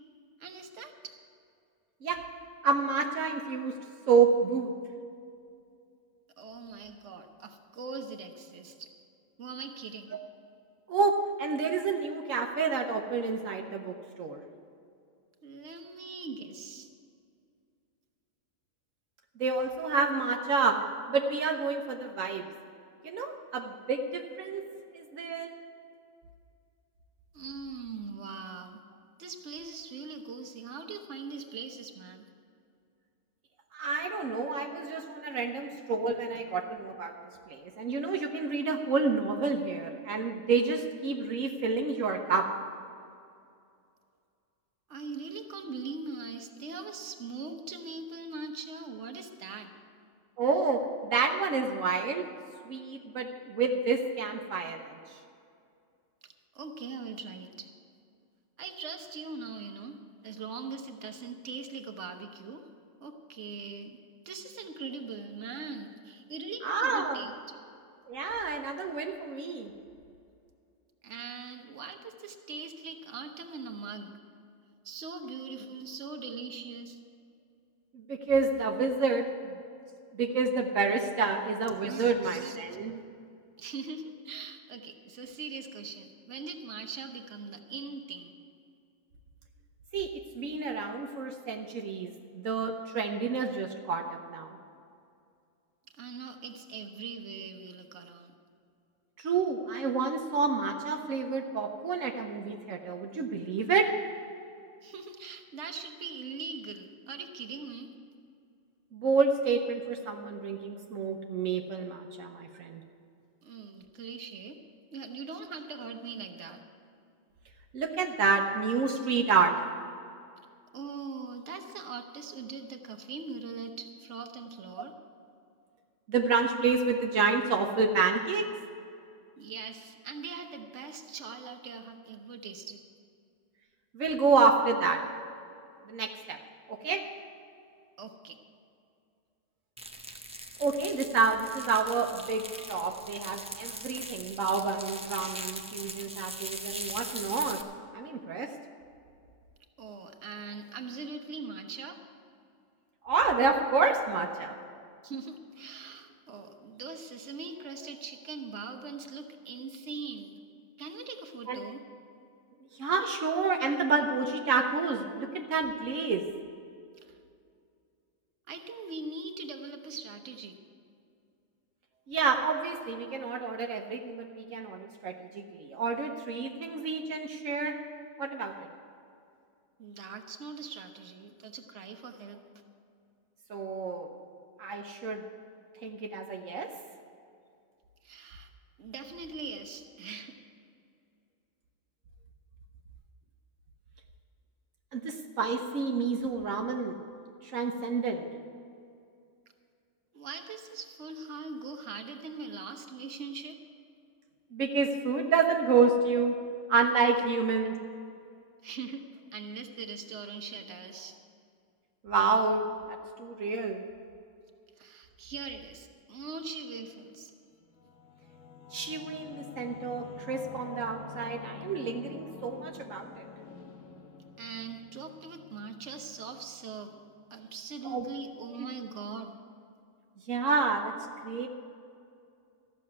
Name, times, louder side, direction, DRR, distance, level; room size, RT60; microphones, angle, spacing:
voice 1, 0.4-1.1 6.4-8.9 9.4-10.2 15.4-16.9 27.3-28.8 29.2-32.2 36.3-36.4 44.9-49.7 56.2-57.7 58.6-60.0 60.2-62.6 63.0-64.0 64.2-67.6 71.0-74.1 74.8-77.0 81.8-83.0 83.6-88.3 96.0-98.3 104.8-107.9 113.4-114.6 114.9-116.6 120.7-124.9 129.4-132.8 138.0-138.3 143.5-143.6 149.8-152.0 155.0-160.4 160.8-161.8 167.0-167.2 168.5-170.5 179.8-182.4 188.0-188.5 188.8-190.3 200.1-203.5 208.6-209.0 209.3-211.2 214.8-217.3 224.4-227.0 227.3-229.3, right 4 dB, 65° right, 5 dB, 1.3 m, -41 dB
voice 2, 2.6-3.7 4.1-4.7 10.9-14.4 19.4-20.8 21.1-22.5 23.0-24.6 24.9-25.5 33.7-37.1 37.5-42.5 50.4-52.2 52.6-55.0 66.6-67.2 68.1-69.7 77.9-79.6 80.1-82.9 89.9-94.6 99.2-103.9 108.9-112.8 117.7-119.6 126.1-128.5 133.9-135.0 135.9-136.4 136.7-137.0 140.6-142.4 142.7-147.6 147.9-148.5 153.0-154.5 161.5-161.6 162.8-166.2 172.1-177.7 178.2-178.7 183.5-184.1 184.6-185.2 185.8-186.7 194.9-197.0 197.4-198.3 204.5-206.4 206.7-207.8 212.0-213.8 218.7-223.3 227.8-228.0 230.3-230.9 231.2-231.5, right 4 dB, 85° right, 3 dB, 1.2 m, -29 dB
sound 1, 139.8-147.6, right 1 dB, 10° right, 0.4 m, -41 dB
Singing / Musical instrument, 217.6-226.8, left 6 dB, 85° left, 1.3 m, -48 dB
14.0 x 6.7 x 9.4 m, 2.4 s
omnidirectional pair, 1.3 m